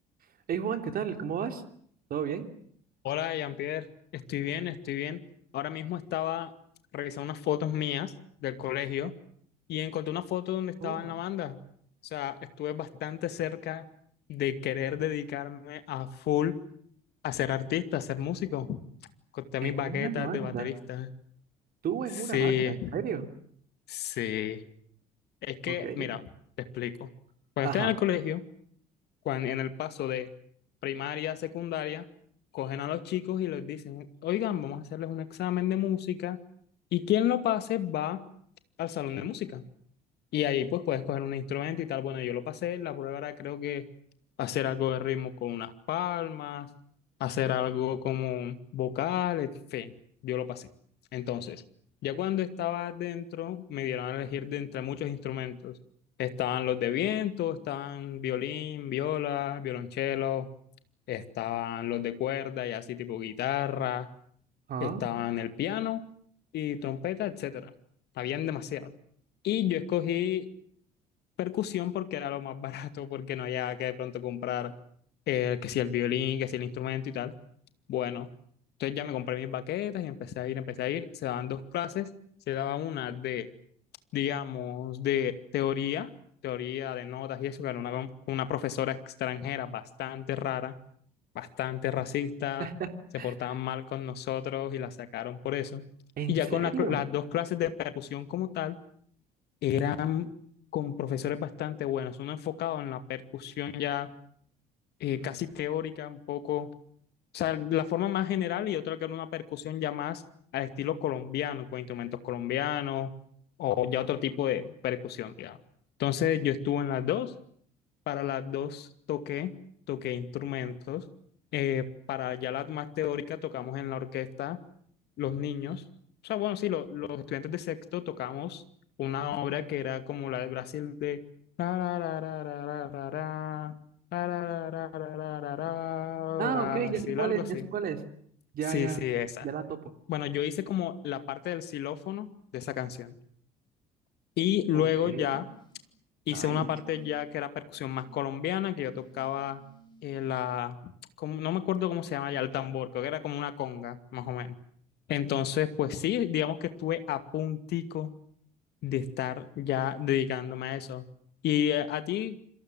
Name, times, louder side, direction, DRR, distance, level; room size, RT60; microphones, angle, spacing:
voice 1, 0.5-1.6 2.1-2.4 10.8-11.1 19.6-20.7 21.8-23.3 25.7-26.1 27.6-27.9 64.7-65.1 92.6-92.9 93.2-93.3 96.2-97.0 136.4-138.0 138.5-139.0 139.4-139.8 144.7-145.4 146.3-146.7, right 7 dB, 50° right, 7 dB, 3.4 m, -33 dB
voice 2, 3.0-5.2 5.5-6.5 6.9-8.1 8.4-9.1 9.7-11.6 12.1-13.8 14.3-16.6 17.2-18.8 19.3-21.1 22.3-22.9 23.9-24.6 25.4-26.2 26.7-27.1 27.6-28.4 29.2-30.3 30.8-32.0 32.5-36.4 36.9-38.2 38.8-39.6 40.3-43.9 44.4-46.7 47.2-49.9 50.2-50.7 51.1-51.6 52.0-55.8 56.2-60.5 61.1-64.1 64.8-66.1 66.5-67.7 68.2-68.9 69.4-70.5 71.4-74.7 75.3-77.4 77.9-78.3 78.8-82.1 82.5-83.5 84.1-86.1 86.4-90.8 91.3-92.7 93.2-95.9 96.3-98.8 99.6-100.3 100.7-104.1 105.0-106.7 107.3-110.2 110.5-113.2 113.6-115.6 116.0-117.3 118.1-119.5 119.9-121.0 121.5-124.6 125.2-125.8 126.2-128.6 129.0-131.2 131.6-133.7 134.1-137.6 138.7-139.5 140.1-142.3 142.5-143.1 144.4-145.5 146.3-149.6 150.0-150.9 151.2-154.5 155.1-158.1 158.8-161.0 161.4-162.4, left 11 dB, 55° left, 10 dB, 2.4 m, -31 dB
sound 1, 145.4-145.9 146.6-147.3 147.8-148.2 148.9-150.5 151.7-151.8, right 3 dB, 20° left, 7.4 m, -56 dB
27.5 x 26.5 x 7.7 m, 0.63 s
figure-of-eight pair, 55°, 20 cm